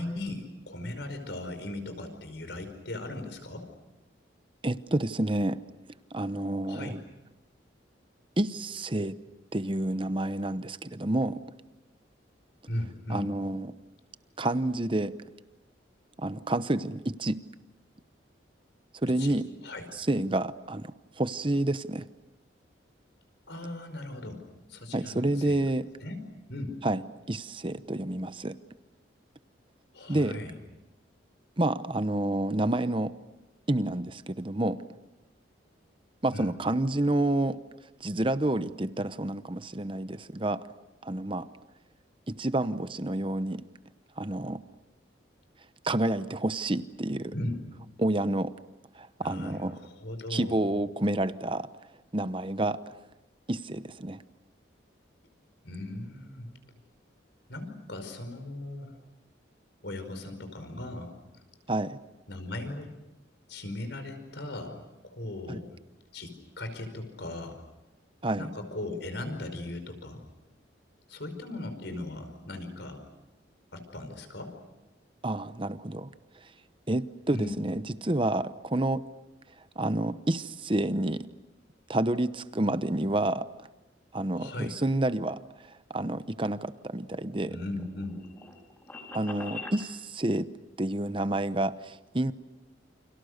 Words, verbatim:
に込められた意味とかって由来ってあるんですか？えっとですね、あの、はい。一世っていう名前なんですけれども、うんうあん。の、漢字で、あの、漢数字のいち、それに、いち。はい。星が、あの、星ですね。ああ、なるほど。そちはい、それらのせいなんですで、ね。うん。はい、一世と読みます。はで、い。まあ、あの、名前の意味なんですけれども、まあ、そのうん。漢字の字面通りって言ったらそうなのかもしれないですが、あの、まあ、一番星のように、あの、輝いてほしいっていううん。親の、あなるの、ほ希望をど。込められた名前が一世ですね。うーん。なんかその、親御さんとかが、はい。名前を決められた、はい。こう、きっかけとか、はい。なんかこう選んだ理由とか、そういったものっていうのは何かあったんですか？ああ、なるほど。えっとうん。ですね、実はこの、あの、一世にたどり着くまでには、あの、はい。すんなりは、あの、いかなかったみたいうんで、うん。あの、一世っていう名前が、い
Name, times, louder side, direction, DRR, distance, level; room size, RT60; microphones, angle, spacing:
voice 1, 0.0-3.7 6.7-6.9 12.7-13.3 19.2-19.4 19.6-19.8 23.5-24.4 24.7-25.6 26.0-26.2 26.5-26.8 29.9-30.5 36.3-36.5 47.3-47.6 49.2-50.6 55.6-56.5 57.5-58.9 59.8-61.1 62.3-62.9 63.5-65.7 66.1-67.6 68.4-70.2 71.1-73.0 73.7-74.5 77.3-77.5 84.4-84.8 87.5-88.1, left 1 dB, 70° left, 8 dB, 5.2 m, -38 dB
voice 2, 4.6-5.6 6.1-7.0 8.4-9.2 9.5-11.5 13.1-13.7 14.4-15.2 16.2-17.4 19.0-19.5 19.9-20.9 21.2-22.1 24.9-25.9 26.8-27.0 27.3-28.6 30.1-30.4 31.6-33.1 33.7-34.8 36.2-37.6 38.0-40.6 41.0-41.5 42.3-43.6 44.2-44.6 45.8-47.3 48.0-48.6 48.9-49.8 50.3-51.7 52.1-52.8 53.5-54.2 61.7-62.0 65.5-65.6 68.2-68.5 75.2-76.1 76.9-79.0 79.8-81.3 81.9-83.5 84.1-85.4 85.9-87.6 89.1-90.5 90.8-92.3, right 1 dB, 25° right, 12 dB, 0.9 m, -29 dB
sound 1, 86.8-89.8, left 3 dB, 10° left, 5.5 m, -44 dB
29.5 x 28.0 x 6.6 m, 1.0 s
head